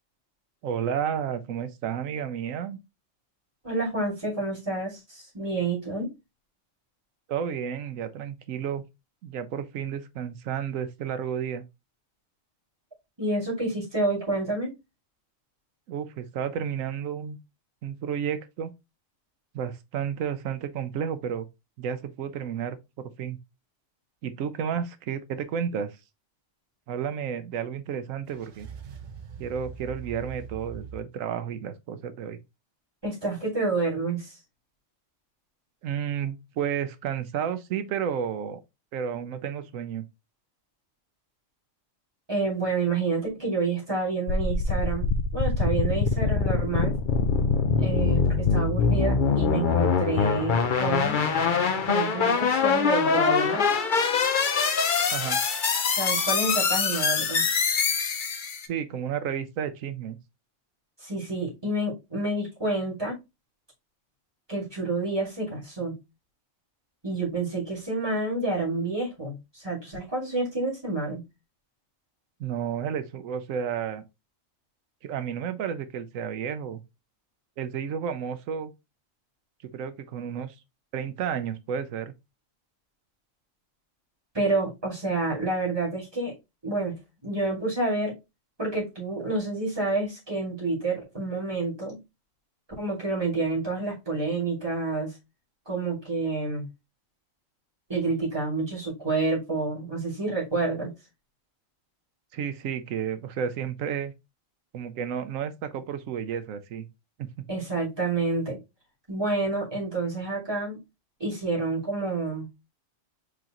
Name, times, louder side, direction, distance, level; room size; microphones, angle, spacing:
voice 1, 0.6-2.8 7.3-8.8 9.2-11.6 15.9-17.4 17.8-18.7 19.5-21.5 21.8-23.4 24.2-26.0 26.9-28.7 29.4-32.4 35.8-38.6 38.9-40.0 55.1-55.4 58.7-60.2 72.4-74.0 75.0-76.8 77.6-78.7 79.7-80.5 80.9-82.1 102.3-104.1 104.7-106.9 107.2-107.3, right 8 dB, 80° right, 1.0 m, -31 dB
voice 2, 3.6-6.1 13.2-14.7 33.0-34.3 42.3-45.0 45.3-46.9 47.8-51.2 51.8-53.6 56.0-57.4 61.0-63.2 64.5-65.9 67.0-71.2 84.3-86.3 86.6-86.9 87.2-88.1 88.6-92.0 92.8-95.1 95.7-96.7 97.9-100.9 107.5-108.6 109.1-110.8 111.2-112.5, right 3 dB, 20° right, 2.5 m, -28 dB
sound 1, 28.3-31.0, right 6 dB, 45° right, 0.7 m, -42 dB
sound 2, 44.3-58.7, left 5 dB, 50° left, 0.7 m, -24 dB
4.9 x 3.7 x 2.9 m
omnidirectional pair, 1.4 m